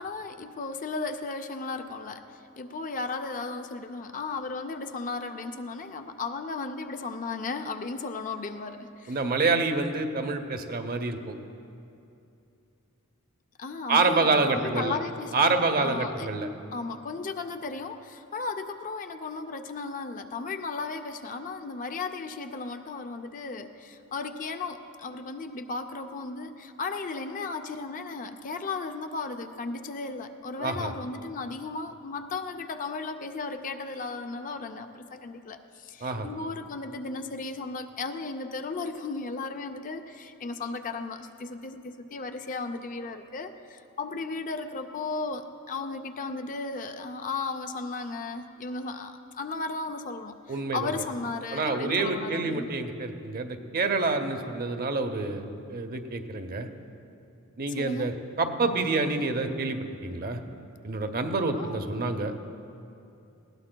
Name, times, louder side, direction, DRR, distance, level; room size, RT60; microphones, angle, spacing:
voice 1, 0.0-9.2 13.6-15.5 15.8-16.3 16.7-52.7 57.7-58.2 61.5-61.8, left 3 dB, 35° left, 7 dB, 0.4 m, -35 dB
voice 2, 9.1-11.4 13.9-15.0 15.3-16.5 30.6-30.9 36.0-36.3 50.5-51.0 51.5-56.7 57.6-60.4 60.8-62.3, right 3 dB, 40° right, 7 dB, 0.7 m, -27 dB
19.5 x 16.5 x 2.2 m, 2.7 s
head